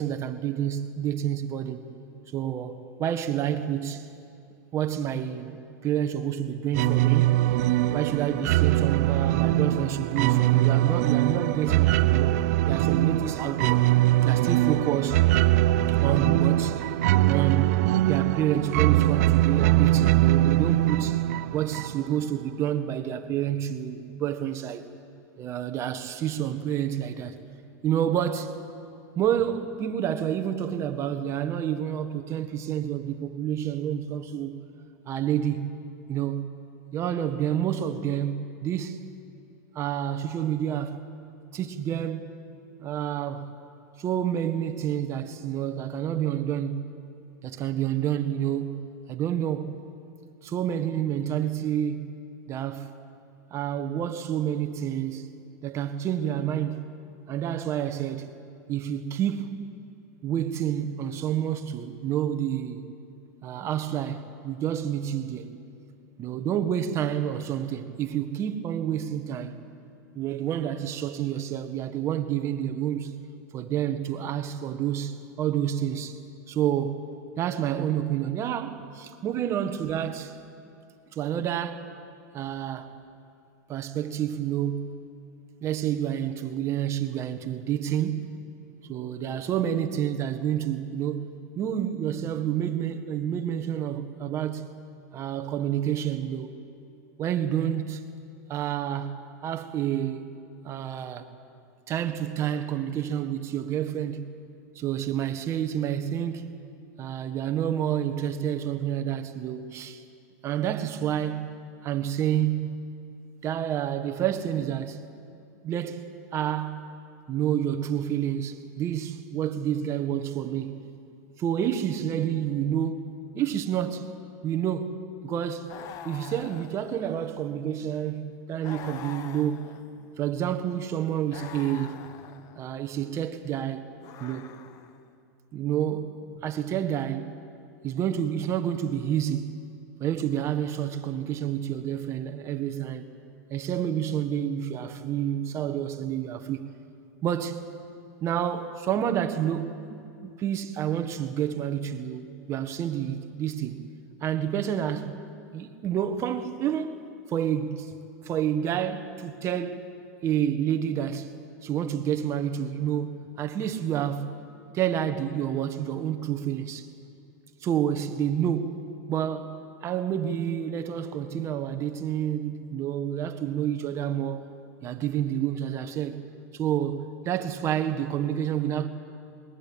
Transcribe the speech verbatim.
that I'm dating dating somebody. So why should I put what my parents supposed to be doing for me? Why should I be saying some uh, my girlfriend should do it for me? You are not you are not getting it. There are some ladies out there that still focus on what on their parents when it comes to their dating. They, they don't put what's supposed to be done by their parents to boyfriend side. Uh, there are still some parents like that, you know. But more people that we're even talking about, they are not even up to ten percent of the population when it comes to a lady, you know. All of them, most of them, this uh, social media teach them uh, so many things that you know that cannot be undone, that can be undone, you know. I don't know, so many mentality that have uh, watched so many things that have changed their mind, and that's why I said if you keep waiting on someone to know the uh, housefly will just meet you there. No, don't waste time on something. If you keep on wasting time, you are the one that is shutting yourself. You are the one giving the rooms for them to ask for those all those things. So that's my own opinion. Now, moving on to that, to another uh, perspective. You know, let's say you are into relationship, you are into dating. So there are so many things that's going to, you know, you yourself, you made men- you made mention of about uh, communication. You know, when you don't uh, have a uh, time to time communication with your girlfriend, so she might say, she might think uh, you are no more interested, something like that. You know, and that is why I'm saying that uh, the first thing is that let her know your true feelings. This is what this guy wants from me. So if she's ready, you know. If she's not, you know. Because if you say if you're talking about communication, timely communication, you know. For example, if someone is a uh, is a tech guy, you know, you know, as a tech guy, it's going to it's not going to be easy for you to be having such communication with your girlfriend every time. Except maybe Sunday if you are free, Saturday or Sunday you are free. But now someone that you know, please, I want to get married to you. You have seen the this thing, and the person has, you know, from even for a for a guy to tell a lady that she wants to get married to, you know, at least you have tell her the, your what your own true feelings, so they know. But and maybe let us continue our dating. You know, we have to know each other more. We are giving the rooms, as I've said. So that is why the communication will now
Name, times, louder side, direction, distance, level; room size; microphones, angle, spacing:
voice 1, 0.0-1.8 2.3-4.1 4.7-7.5 7.9-12.4 12.7-13.8 14.2-15.2 15.9-16.8 17.3-17.7 18.1-21.3 21.5-24.9 25.4-27.4 27.8-28.6 29.1-34.5 35.0-35.7 36.1-36.5 36.9-39.0 39.7-41.0 41.5-42.3 42.8-43.5 44.0-46.8 47.4-48.8 49.1-49.8 50.4-52.1 52.5-52.9 53.5-55.3 55.6-56.9 57.3-58.3 58.7-59.6 60.2-62.9 63.4-65.5 66.2-69.6 70.1-73.1 73.5-76.2 76.5-77.1 77.4-80.4 81.1-81.9 82.3-82.9 83.7-85.0 85.6-88.4 88.9-94.7 95.1-96.5 97.2-98.1 98.5-100.3 100.6-101.3 101.9-104.3 104.7-106.5 107.0-110.0 110.4-111.5 111.8-112.8 113.4-115.0 115.6-116.9 117.3-120.8 121.4-124.1 124.4-125.0 125.2-125.8 126.0-129.7 130.2-132.0 132.6-133.9 134.2-134.6 135.5-137.3 137.8-139.7 140.0-143.1 143.5-146.6 147.2-147.7 148.2-153.8 154.2-155.2 155.5-157.9 158.2-159.9 160.2-161.3 161.6-164.3 164.7-166.9 167.6-174.5 174.8-176.3 176.5-178.9, right 10 dB, 30° right, 1.6 m, -29 dB
sound 1, 6.7-22.2, right 15 dB, 60° right, 0.6 m, -22 dB
sound 2, 125.6-127.4 128.6-130.2 131.3-132.6 134.0-135.1, left 8 dB, 40° left, 1.2 m, -44 dB
21.0 x 20.5 x 8.7 m
supercardioid pair, 140°, 9 cm